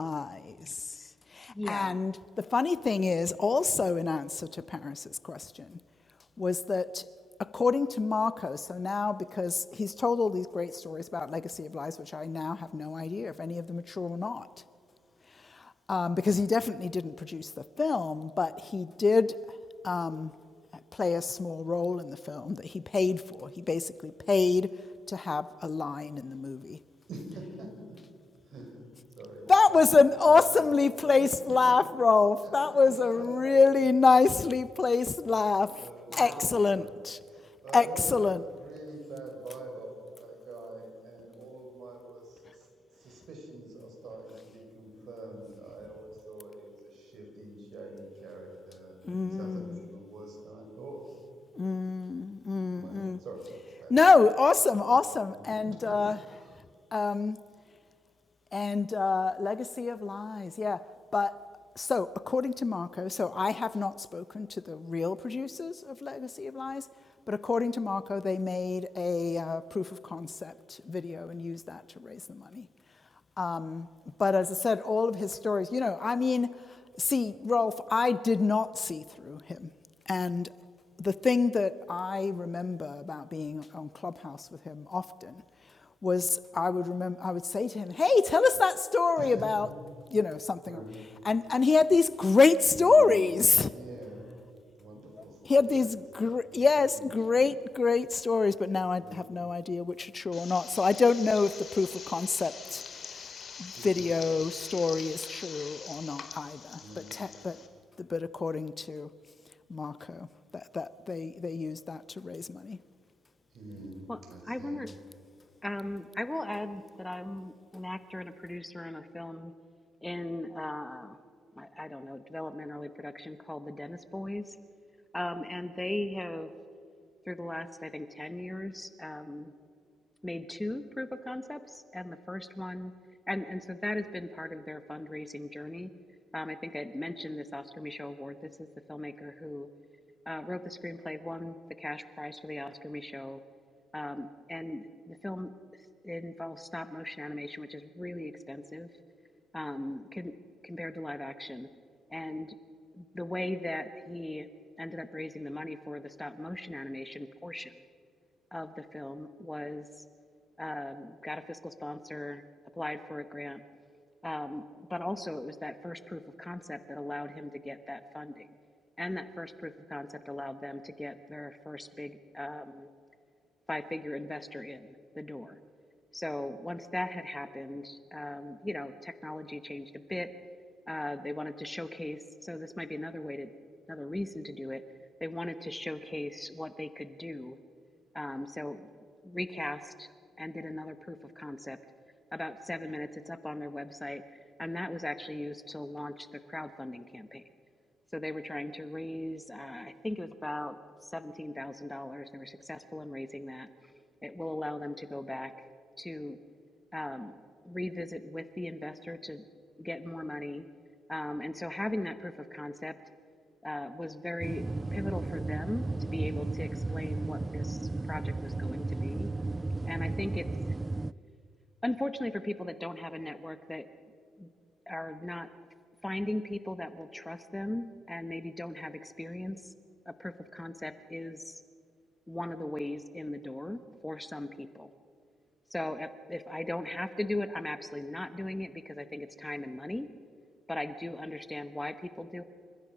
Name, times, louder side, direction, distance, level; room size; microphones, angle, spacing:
voice 1, 0.0-5.8 6.4-7.1 7.4-14.5 15.4-17.5 17.8-19.6 19.8-20.3 20.9-24.7 25.1-26.8 29.5-37.2 37.7-38.4 49.0-49.8 51.5-53.2 53.9-56.2 56.9-57.4 58.5-60.9 61.1-61.4 61.8-66.9 67.3-72.7 73.4-73.9 74.2-79.7 80.1-80.5 81.0-85.4 86.0-89.7 90.1-90.8 91.2-93.7 95.4-103.2 103.6-106.8 107.1-107.6 108.0-109.1 109.7-110.3 110.5-112.8, left 4 dB, 35° left, 0.5 m, -28 dB
voice 2, 1.5-2.0 36.1-36.6 114.1-114.2 114.4-114.9 115.6-119.5 120.0-121.2 121.6-124.6 125.1-126.5 127.3-129.5 130.2-132.9 133.3-135.9 136.3-139.7 140.3-143.4 143.9-145.5 146.0-148.9 149.5-150.3 150.6-151.7 152.1-152.6 152.9-154.5 154.8-157.7 158.5-160.0 160.6-162.4 162.8-163.6 164.2-168.5 169.0-172.9 173.7-175.6 176.1-180.3 180.9-183.5 183.9-184.8 185.2-187.6 188.1-188.9 189.2-190.1 190.4-191.8 192.3-197.4 198.1-200.8 201.1-203.7 204.2-205.5 206.0-206.4 206.9-207.4 207.6-209.4 209.8-210.6 211.1-213.0 213.6-214.6 214.9-219.3 219.8-220.5 221.8-223.9 224.4-224.5 224.9-225.5 226.0-229.7 230.1-231.6 232.3-234.9 235.7-240.1 240.7-242.4, left 1 dB, 10° left, 1.0 m, -38 dB
voice 3, 27.1-28.0 28.5-28.7 29.2-30.4 31.2-31.3 32.4-33.6 34.1-34.4 34.8-34.9 35.7-37.0 37.3-42.7 42.9-51.0 52.8-53.4 53.8-53.9 55.3-56.0 89.2-89.7 90.7-90.9 92.7-94.3 94.8-96.0 96.5-97.1 98.8-99.2 103.8-103.9 106.8-107.1 113.5-114.0 114.3-114.8, right 2 dB, 65° right, 5.9 m, -45 dB
sound 1, 100.3-107.7, left 6 dB, 55° left, 2.7 m, -44 dB
sound 2, 214.4-221.1, right 2 dB, 20° right, 0.4 m, -34 dB
28.5 x 15.0 x 6.3 m
cardioid pair, 90°, 0 cm